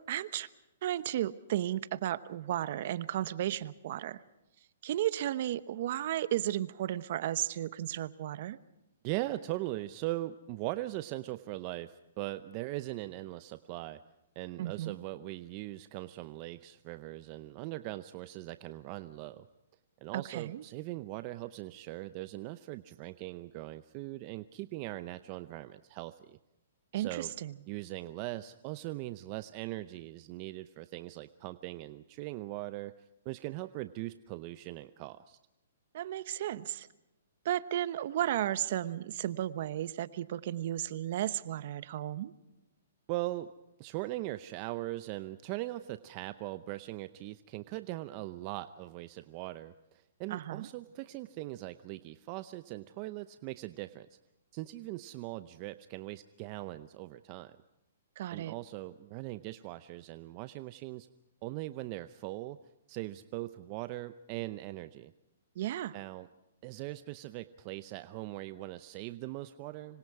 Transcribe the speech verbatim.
I'm tr- trying to think about water and conservation of water. Can you tell me why is it important for us to conserve water? Yeah, totally. So, water is essential for life, but there isn't an endless supply. And most of Hmm. what we use comes from lakes, rivers, and underground sources that can run low. And also, Okay. saving water helps ensure there's enough for drinking, growing food, and keeping our natural environments healthy. So, Interesting. using less also means less energy is needed for things like pumping and treating water, which can help reduce pollution and cost. That makes sense. But then, what are some simple ways that people can use less water at home? Well, shortening your showers and turning off the tap while brushing your teeth can cut down a lot of wasted water. Uh And huh. also, fixing things like leaky faucets and toilets makes a difference, since even small drips can waste gallons over time. Got And it. also, running dishwashers and washing machines only when they're full saves both water and energy. Yeah. Now, is there a specific place at home where you want to save the most water?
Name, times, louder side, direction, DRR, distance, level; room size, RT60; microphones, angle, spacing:
voice 1, 0.1-0.5 0.8-4.2 4.8-8.6 14.6-15.0 20.1-20.6 26.9-27.6 35.9-36.9 37.4-42.3 50.3-50.7 58.2-58.5 65.6-66.0, right 12 dB, 55° right, 15 dB, 1.0 m, -34 dB
voice 2, 9.0-14.0 14.4-19.5 20.0-26.4 27.0-27.3 27.7-32.9 33.2-35.4 43.1-43.5 43.8-54.1 54.5-57.6 58.3-61.1 61.4-62.6 62.9-65.1 65.9-66.3 66.6-70.0, right 17 dB, 35° right, 13 dB, 0.7 m, -40 dB
26.0 x 25.5 x 4.8 m, 0.91 s
hypercardioid pair, 145°, 0 cm